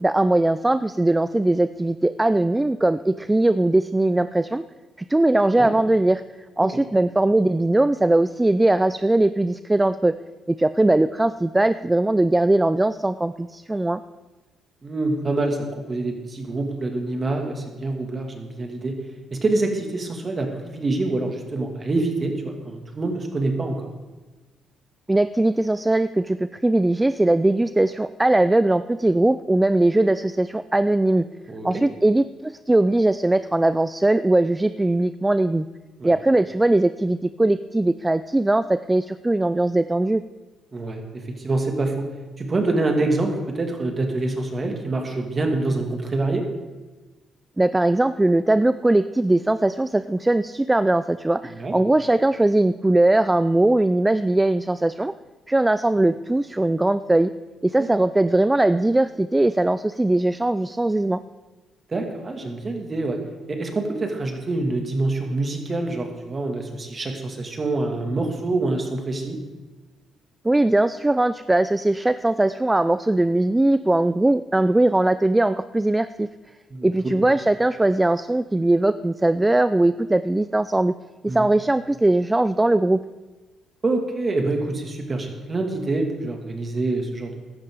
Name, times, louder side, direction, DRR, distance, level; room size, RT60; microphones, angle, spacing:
voice 1, 0.0-4.6 5.0-6.2 6.6-10.2 10.5-14.0 25.1-31.2 31.6-35.7 36.0-40.2 47.6-55.1 55.5-57.3 57.6-61.2 70.4-76.3 76.8-80.9 81.2-83.0, right 2 dB, 15° right, 13 dB, 0.3 m, -20 dB
voice 2, 14.8-19.0 19.3-23.9 31.5-31.8 36.0-36.1 40.7-42.1 42.4-46.4 51.6-51.8 61.9-63.2 63.5-69.4 76.7-76.9 81.3-81.5 83.8-87.3, right 2 dB, 35° right, 3 dB, 2.3 m, -26 dB
15.0 x 12.0 x 3.8 m, 1.2 s
cardioid pair, 90°, 0 cm